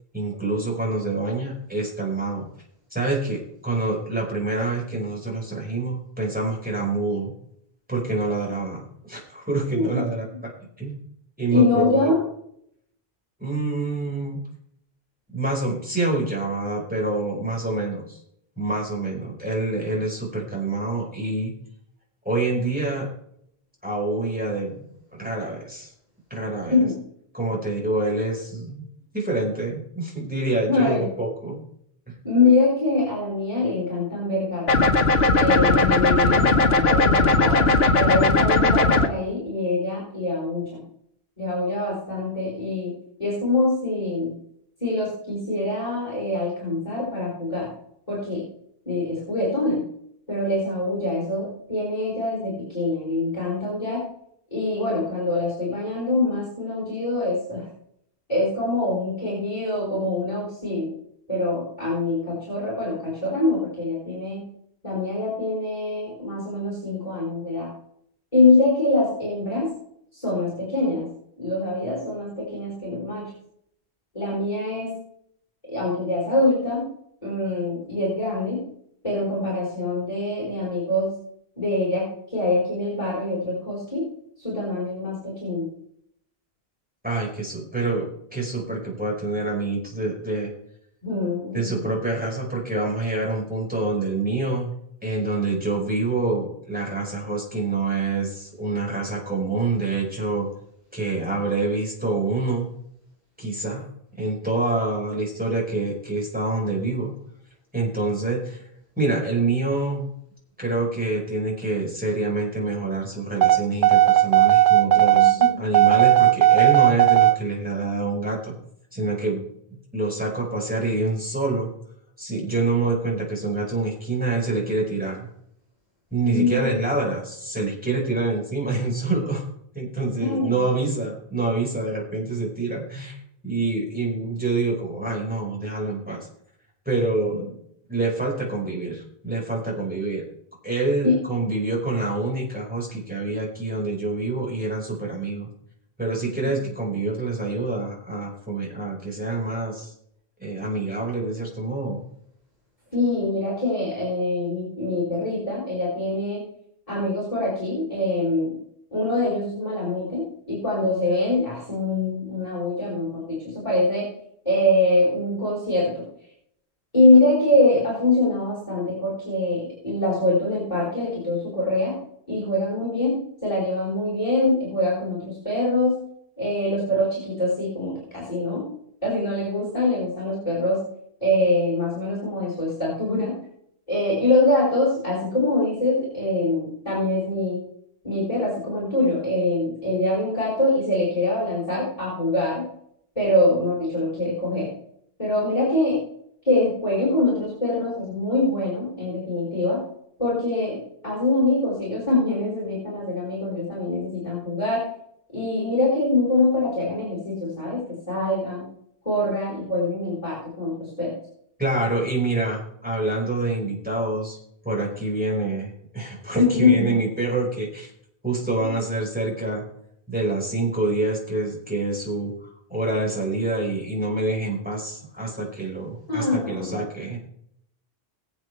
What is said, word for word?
incluso cuando se baña, es calmado. Sabes que cuando la primera vez que nosotros los trajimos, pensamos que era mudo, porque no ladraba, juro que no ladraba. Y ¿Y nos no ya? preocupó. Mm, más o sí aullaba, pero más o menos, más o menos. Él, él es súper calmado y hoy en día aúlla de rara vez, rara vez. Como te digo, él es diferente, diría yo un Ay, poco. mira que a la mía le encantan ver gatos. Eh, nosotros podemos pasar por ahí y ella le aúlla, le aúlla bastante y, y es como si, si los quisiera eh, alcanzar para jugar, porque eh, es juguetona, pero les aúlla, eso tiene ella desde pequeña, le encanta aullar y bueno, cuando la estoy bañando, más que un aullido es, es como un quejido, como un auxilio, pero a mi cachorra, bueno, cachorra no, porque ella tiene, la mía ya tiene más o menos cinco años de edad. Y mira que las hembras son más pequeñas, los avidas son más pequeñas que los machos. La mía es, aunque ya es adulta, mm, y es grande, pero en comparación de, de amigos de ella que hay aquí en el barrio y otros husky, su tamaño es más pequeño. Ay, qué su- pero qué súper que pueda tener amiguitos de, de, de Mm, su propia raza, porque vamos a llegar a un punto donde el mío, en donde yo vivo, la raza Husky no es una raza común. De hecho, que habré visto uno, quizá, en toda la historia que, que he estado donde vivo. Entonces, mira, el mío creo que tiene que seriamente mejorar sus relaciones interpersonales con otros animales, porque él no es de los que les ladra a un gato, sino que lo saco a pasear y de un solo, si yo no me doy cuenta que es un gato en una esquina, él se le quiere tirar. Ni siquiera les mm. ladra, se les quiere tirar encima de un solo. Entonces no Ay, avisa, no avisa, de repente se tira. Y, y yo digo como, ay no, déjalo en paz. Pero le falta convivir, le falta convivir. Él y, convivió con la única husky que había aquí donde yo vivo y eran súper amigos. Pero si crees que convivir les ayuda a, fome- a que sean más eh, amigables de cierto modo. Sí, mira que eh, mi, mi perrita, ella tiene amigos por aquí. Em, uno de ellos es un malamute y cuando se ven hacen un- una bulla, mejor dicho, eso parece eh, un concierto. Y mira que ha funcionado bastante porque la suelto en el parque, le quito su correa y juegan muy bien, se la llevan muy bien, eh, juega con otros perros, eh, los perros chiquitos sí, como que casi no, casi no le gustan, le gustan los perros eh, más o menos como de su estatura. Eh, y los gatos, así como dices, eh, también es mi, mi perra, así como el tuyo. Eh, ella ve un gato y se le quiere abalanzar a jugar, pero, mejor dicho, lo quiere coger. Pero mira que que jueguen con otros perros es muy bueno, en definitiva, porque hacen amigos y ellos también necesitan hacer amigos, ellos también necesitan jugar. Y mira que es muy bueno para que hagan ejercicio, ¿sabes? Que salgan, corran y jueguen en el parque con otros perros. Claro, y mira, hablando de invitados, por aquí viene, por aquí viene mi perro que justo van a ser cerca de las cinco o diez que es, que es su hora de salida y, y no me deje en paz hasta que lo, hasta que lo Ah, saque.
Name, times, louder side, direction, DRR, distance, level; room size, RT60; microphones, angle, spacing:
voice 1, 0.1-2.5 2.9-7.3 7.9-10.5 10.8-11.0 11.4-12.1 13.4-14.4 15.3-18.2 18.6-21.5 22.2-23.1 23.8-24.9 25.2-25.9 26.3-26.7 27.3-28.8 29.1-31.6 87.0-90.5 91.5-94.7 95.0-100.5 100.9-102.7 103.4-103.9 104.2-107.1 107.7-108.6 109.0-110.1 110.6-118.6 118.9-119.4 119.9-121.7 122.2-125.3 126.1-129.4 129.7-136.3 136.8-137.5 137.9-140.2 140.6-145.5 146.0-149.9 150.4-152.0 211.6-214.4 214.6-217.9 218.2-219.6 220.1-227.2, right 3 dB, 10° right, -2 dB, 4.8 m, -26 dB
voice 2, 9.7-10.0 11.5-12.2 26.7-26.9 30.7-31.1 32.2-34.7 35.4-37.7 37.9-40.8 41.4-44.3 44.8-47.7 48.1-48.5 48.8-49.8 50.3-54.1 54.5-57.7 58.3-60.9 61.3-64.5 64.8-67.7 68.3-69.7 70.1-71.1 71.4-73.3 74.1-75.0 75.7-76.9 77.2-78.7 79.0-81.2 81.6-84.1 84.4-85.7 91.0-91.8 115.1-115.5 126.2-126.8 130.1-130.6 137.3-137.4 141.0-141.2 146.5-146.6 152.9-156.4 156.9-158.6 158.9-164.1 164.4-166.1 166.9-172.0 172.3-176.0 176.4-178.7 179.0-180.9 181.2-183.4 183.9-187.6 188.0-192.7 193.1-194.7 195.2-196.0 196.4-199.9 200.2-204.9 205.3-208.6 209.0-211.2 216.3-216.9 218.6-218.7 226.1-226.8, left 2 dB, 30° left, -7 dB, 5.2 m, -24 dB
sound 1, 34.7-39.1, left 2 dB, 70° left, 1.4 m, -18 dB
sound 2, 113.4-117.4, right 13 dB, 55° right, 0.7 m, -16 dB
22.0 x 8.2 x 3.3 m, 0.70 s
omnidirectional pair, 1.1 m